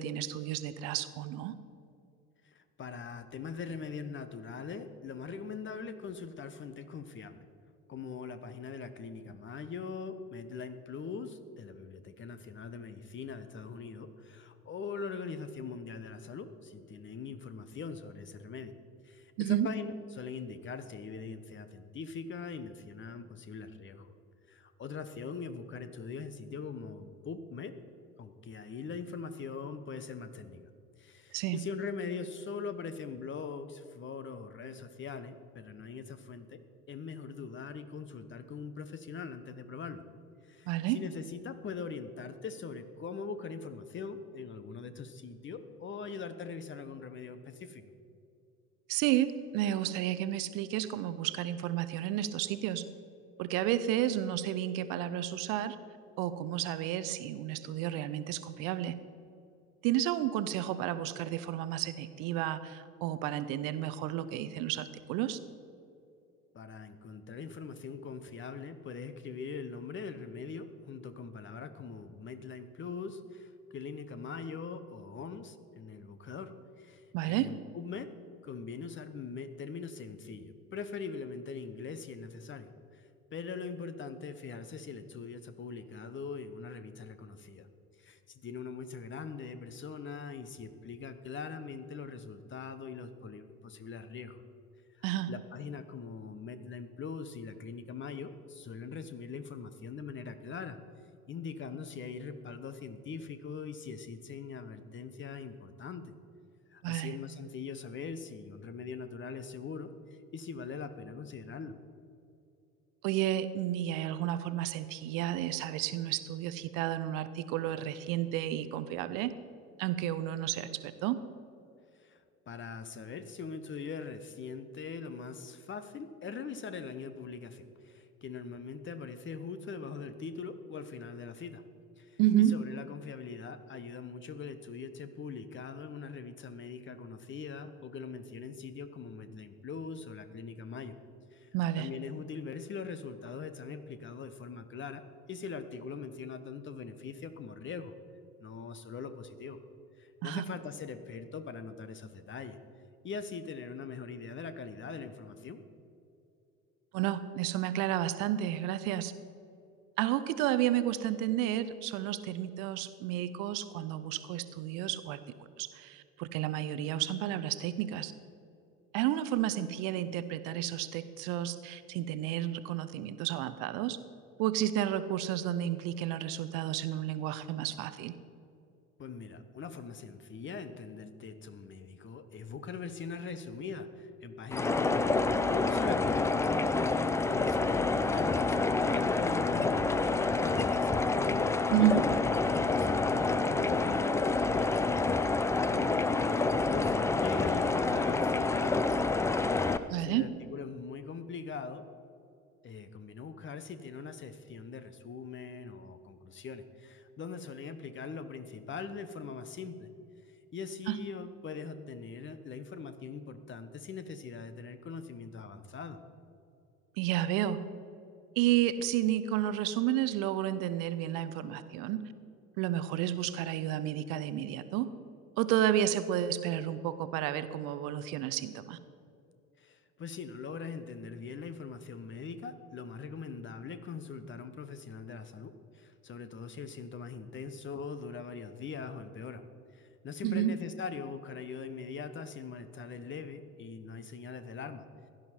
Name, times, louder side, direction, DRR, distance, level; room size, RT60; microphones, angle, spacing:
voice 1, 0.0-1.5 19.4-19.7 31.3-31.6 40.7-41.0 48.9-52.8 53.4-55.8 56.2-58.9 59.8-65.4 77.1-77.5 95.0-95.3 106.8-107.1 113.0-119.3 119.8-121.2 132.2-132.6 141.5-141.9 150.2-150.4 156.9-159.1 160.0-165.2 165.6-168.1 168.9-174.0 174.4-178.2 191.7-192.1 199.9-200.3 210.9-211.0 217.0-217.6 218.4-222.1 222.6-224.9 225.4-228.8 240.2-240.6, right 12 dB, 50° right, 13 dB, 0.7 m, -31 dB
voice 2, 2.4-7.4 7.9-18.7 19.0-24.1 24.5-27.8 28.2-30.7 31.0-36.6 36.9-40.0 40.4-47.9 66.5-78.1 78.4-87.7 88.0-94.4 95.3-100.8 101.3-106.1 106.7-111.8 122.0-122.2 122.5-131.6 132.0-141.0 141.3-141.5 141.8-145.0 145.3-147.9 148.4-149.6 150.0-152.6 153.0-155.6 179.0-191.1 191.5-194.9 195.7-196.9 197.2-199.3 200.0-201.9 202.6-209.9 210.5-216.0 229.6-239.4 239.7-244.9, left 5 dB, 25° left, 11 dB, 0.9 m, -42 dB
sound 1, 184.5-199.8, left 3 dB, 5° left, 0.4 m, -28 dB
16.0 x 11.5 x 4.4 m, 2.6 s
figure-of-eight pair, 65°, 42 cm